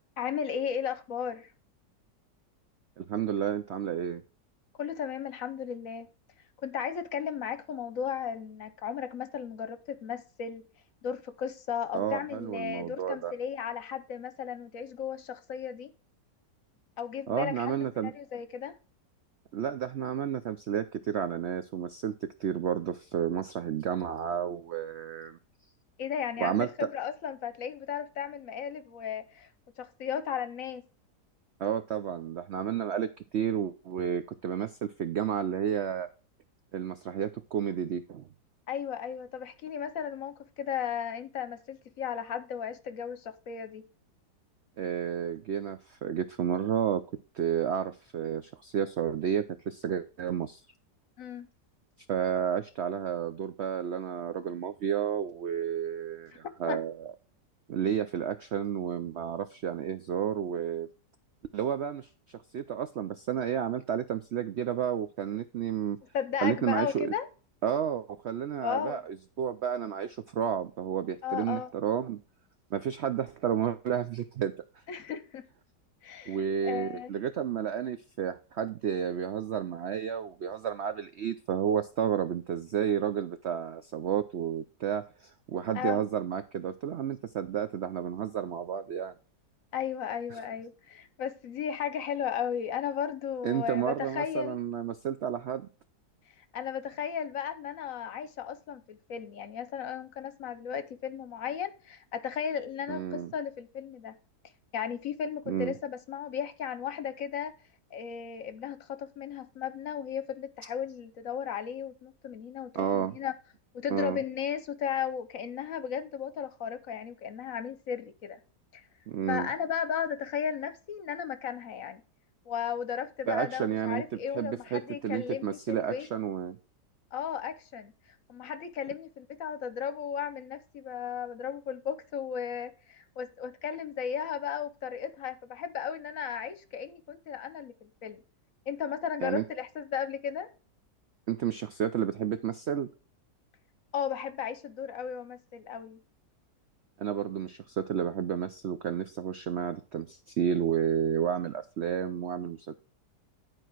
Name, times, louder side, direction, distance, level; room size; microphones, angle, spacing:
voice 1, 0.2-1.5 4.8-6.1 6.6-10.6 11.0-15.9 17.0-17.7 18.0-18.7 26.0-29.5 29.8-30.8 38.7-43.8 51.2-51.5 56.3-56.4 56.7-56.8 66.1-67.3 68.6-69.0 71.2-71.7 74.9-75.5 76.0-77.1 85.7-86.0 89.7-94.6 96.4-104.2 104.7-107.5 107.9-113.3 113.7-118.4 118.7-118.9 119.3-122.0 122.5-126.1 127.1-127.9 128.3-138.2 138.7-140.5 143.9-146.0, left 8 dB, 60° left, 1.0 m, -35 dB
voice 2, 3.0-4.2 11.9-13.3 17.3-18.1 19.5-25.4 26.4-26.9 31.6-33.1 33.3-36.1 36.7-38.3 44.8-47.0 47.3-50.6 52.1-57.1 57.7-60.9 61.5-62.1 62.5-66.0 66.4-67.1 67.6-72.2 72.7-74.5 76.3-89.1 93.4-95.7 102.9-103.3 105.5-105.7 112.7-113.2 113.9-114.2 119.1-119.5 123.3-126.6 139.2-139.4 141.3-142.9 147.0-152.7, right 9 dB, 85° right, 0.5 m, -31 dB
11.0 x 4.6 x 4.5 m
omnidirectional pair, 1.8 m